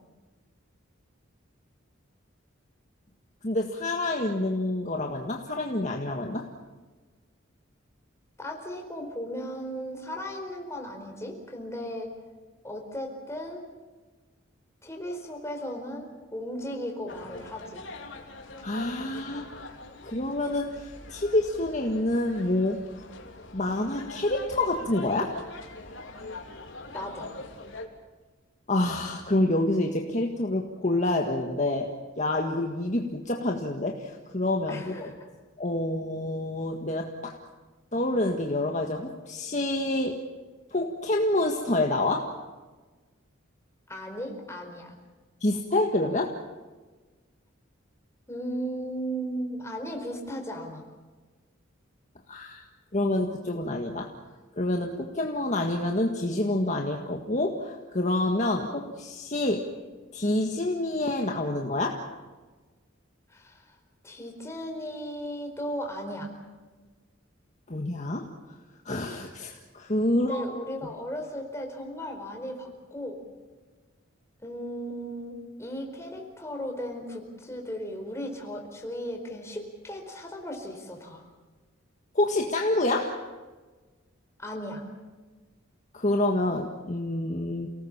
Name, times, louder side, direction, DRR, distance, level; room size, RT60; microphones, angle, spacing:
voice 1, 3.4-6.5 18.6-19.5 20.0-22.8 23.5-25.4 28.7-31.9 32.2-35.1 35.6-37.3 37.9-40.2 40.7-42.3 45.4-46.4 52.3-52.6 52.9-54.1 54.6-59.7 60.1-62.0 67.7-68.3 68.8-70.4 82.1-83.2 85.9-87.7, left 1 dB, 35° left, 1 dB, 1.7 m, -27 dB
voice 2, 8.4-12.1 12.6-13.6 14.8-17.8 26.9-27.3 34.7-35.1 43.9-44.9 48.3-50.8 63.3-63.6 64.0-66.3 70.1-73.2 74.4-81.2 84.4-84.9, equal, 15° left, 2 dB, 4.6 m, -36 dB
sound 1, 17.1-27.9, left 2 dB, 70° left, 3.3 m, -44 dB
29.5 x 19.0 x 7.4 m, 1.3 s
head